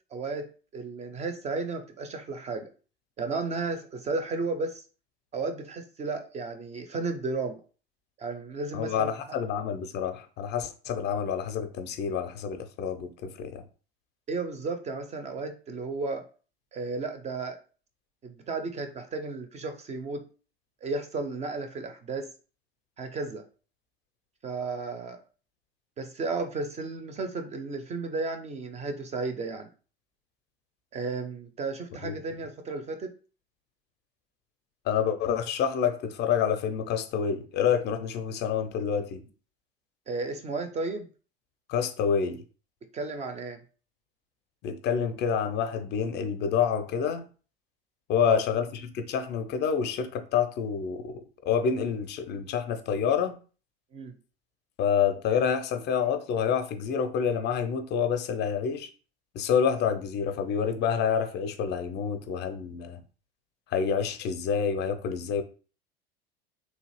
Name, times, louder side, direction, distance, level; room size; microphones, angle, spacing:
voice 1, 0.1-0.5 0.7-2.7 3.2-4.8 5.3-7.6 8.2-9.1 14.3-16.2 16.7-17.6 18.2-20.2 20.8-22.3 23.0-23.4 24.4-25.2 26.0-29.7 30.9-33.1 40.1-41.1 42.9-43.6 48.2-48.4 53.9-54.2, right 3 dB, 20° right, 0.4 m, -33 dB
voice 2, 8.7-13.6 32.0-32.1 34.9-39.2 41.7-42.4 44.6-47.3 48.1-51.2 51.5-53.4 54.8-58.9 59.3-63.0 63.7-65.4, left 7 dB, 35° left, 0.5 m, -28 dB
3.1 x 2.3 x 3.1 m
figure-of-eight pair, 75°, 31 cm